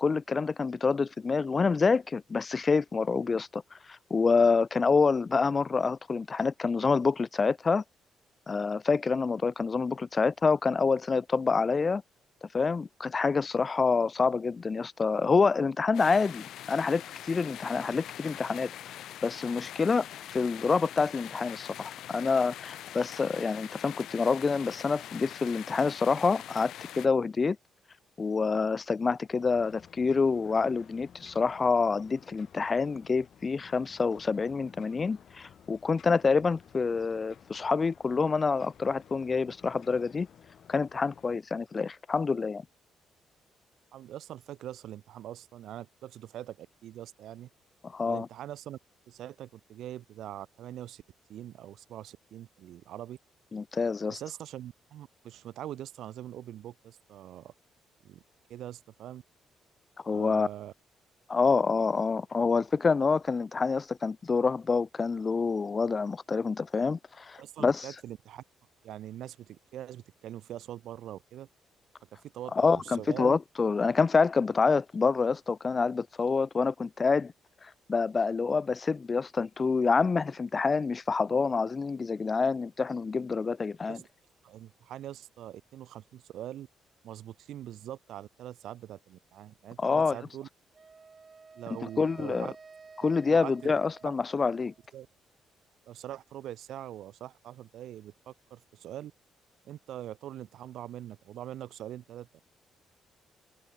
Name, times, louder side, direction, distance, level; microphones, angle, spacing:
voice 1, 0.0-7.8 8.5-12.0 12.4-18.7 19.2-20.0 20.3-27.6 28.2-40.3 40.7-42.6 47.8-48.3 53.5-54.2 60.0-60.5 61.3-67.9 72.5-77.3 77.6-84.0 89.8-90.2 92.0-92.5 93.0-94.7, left 4 dB, 35° left, 0.7 m, -27 dB
sound 1, 15.9-27.1, left 12 dB, 80° left, 0.6 m, -43 dB
Ocean, 29.1-41.4, left 9 dB, 60° left, 3.6 m, -55 dB
voice 2, 43.9-47.5 48.0-48.8 49.1-51.0 51.3-53.2 54.1-57.5 58.0-58.2 58.5-59.2 60.1-60.7 67.4-68.4 68.8-71.5 72.1-73.4 83.9-84.1 84.4-86.7 87.0-90.5 91.6-92.5 93.0-93.8 94.0-94.1 94.9-95.1 95.9-99.1 99.6-102.3, right 12 dB, 75° right, 1.3 m, -43 dB
Wind instrument woodwind instrument, 90.7-94.9, right 4 dB, 35° right, 2.5 m, -53 dB
cardioid pair, 90°, 0 cm